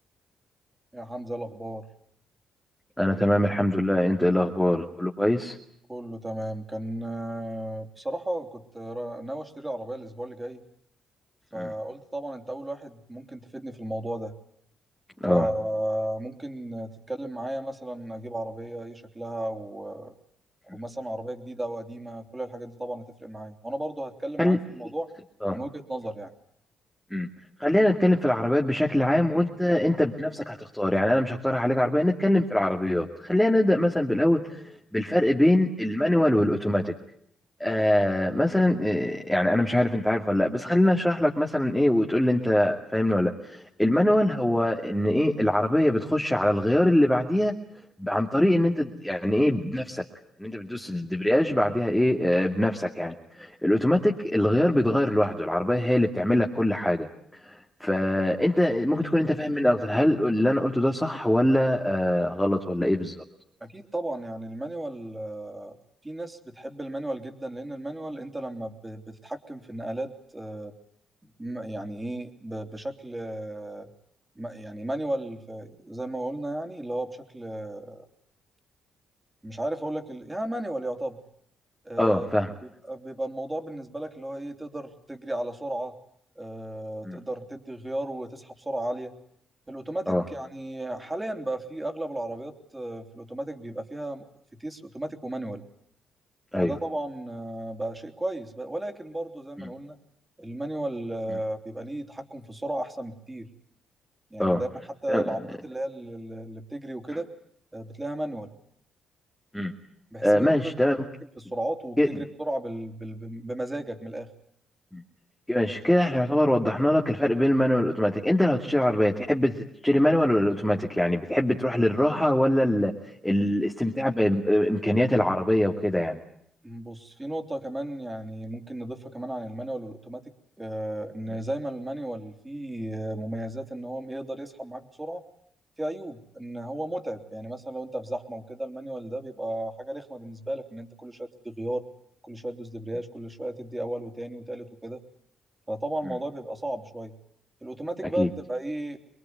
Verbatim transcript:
يا حمزة الأخبار. انا تمام الحمد لله. انت ايه الاخبار؟ كله كويس؟ كله تمام. كان آه، بصراحة كنت را- ناوي أشتري عربية الأسبوع اللي جاي. مم. فقلت طبعا أنت أول واحد ممكن تفيدني في الموضوع ده. اه. فممكن تتكلم معايا مثلا أجيب عربية إيه شكلها، أو أو مثلا عربية جديدة أو قديمة. كل الحاجات دي طبعا هتفرق معايا، وأنا برضه هتكلم معاك خل... في الموضوع من اه. وجهة نظر يعني. مم. خلينا نتكلم في العربيات بشكل عام، وانت انت بنفسك هتختار. يعني انا مش هقترح عليك عربيه. نتكلم في العربيات. خلينا نبدا مثلا بالاول بالفرق بين المانيوال والاوتوماتيك. آه مثلا آه، يعني انا مش عارف انت عارف ولا لا، بس خلينا اشرح لك مثلا ايه وتقول لي انت فاهمني ولا لا. المانيوال هو ان ايه العربيه بتخش على الغيار اللي بعديها عن طريق ان انت يعني ايه بنفسك، ان انت بتدوس الدبرياج بعديها ايه آه بنفسك يعني. الاوتوماتيك الغيار بيتغير لوحده، العربيه هي اللي بتعمل لك كل حاجه. فانت ممكن تكون انت فاهم مني اكتر. هل اللي انا قلته ده صح ولا آه غلط ولا ايه بالظبط؟ أكيد طبعا، يعني المانيوال آه، في ناس بتحب المانيوال جدا، لأن المانيوال أنت لما ب- بتتحكم في النقلات آه، م- يعني ايه ب- بشكل آه، م- يعني مانيوال زي ما قلنا، يعني اللي هو بشكل آه، مش عارف اقول لك ال- يعني مانيوال يعتبر اه، آه، فاهم. بيبقى بيبقى الموضوع بالنسبه لك اللي هو ايه تقدر تجري على سرعه، آه، مم. تقدر تدي غيار وتسحب سرعه عاليه. في الاوتوماتيك اه. يعني حاليا بقى في اغلب العربيات آه، في الاوتوماتيك بيبقى فيها فتيس اوتوماتيك ومانيوال. فده ايوه. طبعا آه، بقى شيء كويس، ب- ولكن برضو زي ما مم. قلنا المانيوال مم. آه، بيبقى ليه تحكم في السرعة أحسن بكتير. يعني اه. دايما حتى تمام. العربيات اللي هي ال- اللي بتجري وكده آه، بتلاقيها مانيوال، مم. بحيث آه إن أنت ماشي تقدر تمام. تتحكم في السرعات وبتجري ك- بسرعة بال- بال- بمزاجك من الآخر. ماشي كده احنا يعتبر وضحنا لك الفرق بين المانوال والاوتوماتيك. انت لو هتشتري عربيه تحب تشتري مانوال ولا الاوتوماتيك؟ يعني بتحب تروح للراحه ولا ال... الاستمتاع بامكانيات العربيه وكده يعني. بص، في نقطة كمان يعني ممكن نضيفها كمان عن المانيوال والأوتوماتيك، آه، إن زي ما المانيوال فيه آه، مميزات إن هو يقدر يسحب معاك بسرعة، في عيوب إن هو متعب. يعني مثلا لو أنت في زحمة وكده المانيوال ده بيبقى حاجة رخمة بالنسبة لك، إن أنت كل شوية تدي غيار، كل شوية تدوس دبرياج، كل شوية تدي أول وتاني وتالت وكده. فطبعا مم. الموضوع بيبقى صعب شوية. في الأوتوماتيك بقى اكيد. بتبقى إيه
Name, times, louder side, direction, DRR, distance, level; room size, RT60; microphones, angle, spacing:
voice 1, 0.9-1.9 5.9-10.6 11.5-14.3 15.3-20.1 20.7-25.1 25.5-26.3 63.6-65.8 66.0-70.7 71.4-73.9 74.4-78.1 79.4-81.2 81.8-82.3 82.6-85.9 86.4-89.1 89.7-94.2 94.6-95.6 96.6-100.0 100.4-103.5 104.3-104.7 105.0-107.3 107.7-108.5 110.1-110.5 111.4-114.3 126.6-130.2 130.6-135.2 135.8-141.9 142.2-145.0 145.7-147.2 147.6-149.0, right 1 dB, 15° right, 5 dB, 3.4 m, -34 dB
voice 2, 3.0-5.6 11.5-11.7 15.2-15.5 24.4-24.6 25.4-25.6 27.1-27.3 27.6-34.6 34.9-36.9 37.6-50.0 50.4-57.1 57.4-57.5 57.8-63.2 82.0-82.5 87.0-87.2 90.1-90.2 96.5-96.7 104.4-104.6 105.1-105.3 109.5-109.7 110.2-111.0 112.0-112.1 114.9-115.0 115.5-122.9 123.2-126.2 148.2-148.3, left 1 dB, 5° left, 0 dB, 2.5 m, -23 dB
25.0 x 22.0 x 9.5 m, 0.71 s
cardioid pair, 90°, 0 cm